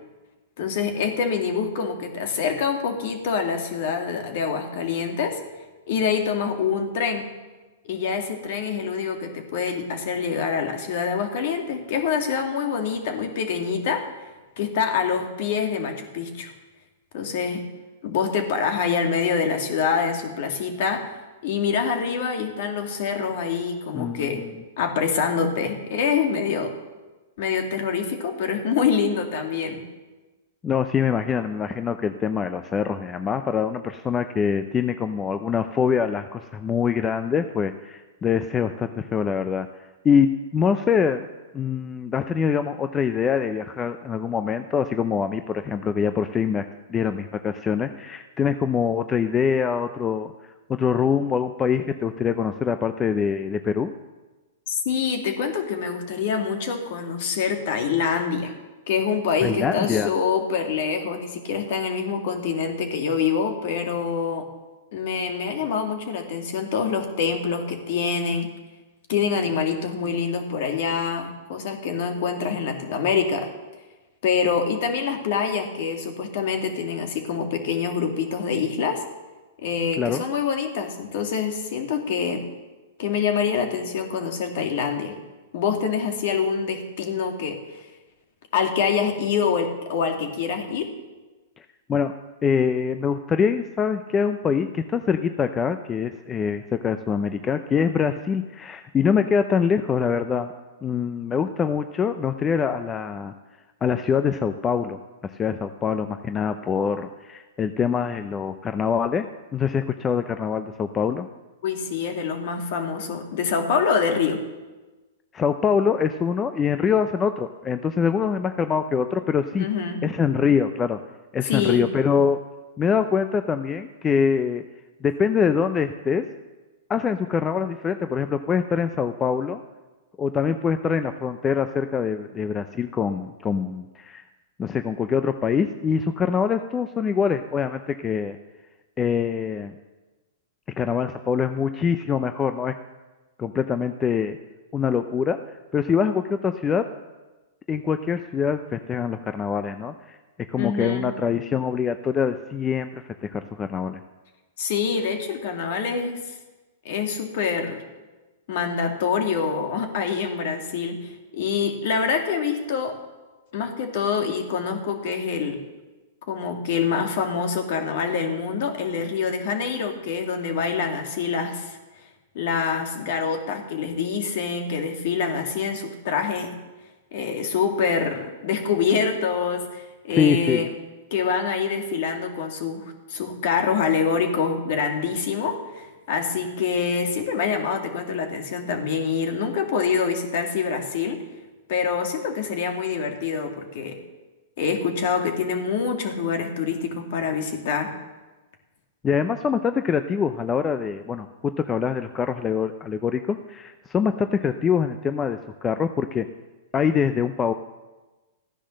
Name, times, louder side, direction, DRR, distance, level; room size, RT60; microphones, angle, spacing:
voice 1, 0.6-5.4 5.9-7.3 7.8-14.1 14.6-16.5 17.1-17.6 18.0-21.1 21.4-24.5 24.8-26.7 27.4-29.8 54.7-58.5 58.9-64.4 64.9-68.5 69.1-73.5 74.2-79.0 79.6-82.5 83.0-85.2 85.5-87.6 88.5-90.9 111.6-114.4 119.6-120.0 121.4-121.9 150.6-151.1 154.6-156.2 156.8-157.8 158.5-163.0 163.5-165.6 166.3-171.8 172.3-176.6 177.1-180.7 181.1-191.2 191.7-194.0 194.6-197.9, left 6 dB, 60° left, 4 dB, 2.3 m, -25 dB
voice 2, 23.9-24.5 30.6-39.7 40.0-41.3 41.5-50.3 50.7-53.9 59.4-60.1 80.0-80.2 91.6-92.1 92.4-100.5 100.8-103.3 103.8-105.0 105.2-109.3 109.5-111.3 115.3-119.7 120.0-121.0 121.3-122.4 122.8-124.6 125.0-126.2 126.9-129.6 130.2-134.2 134.6-138.4 139.0-139.7 140.8-142.8 143.4-144.4 144.7-145.4 145.7-146.8 147.7-150.2 150.5-154.0 180.1-180.7 199.0-206.3 206.7-207.5, left 7 dB, 20° left, 9 dB, 0.6 m, -24 dB
14.0 x 10.0 x 6.5 m, 1.2 s
hypercardioid pair, 125°, 0 cm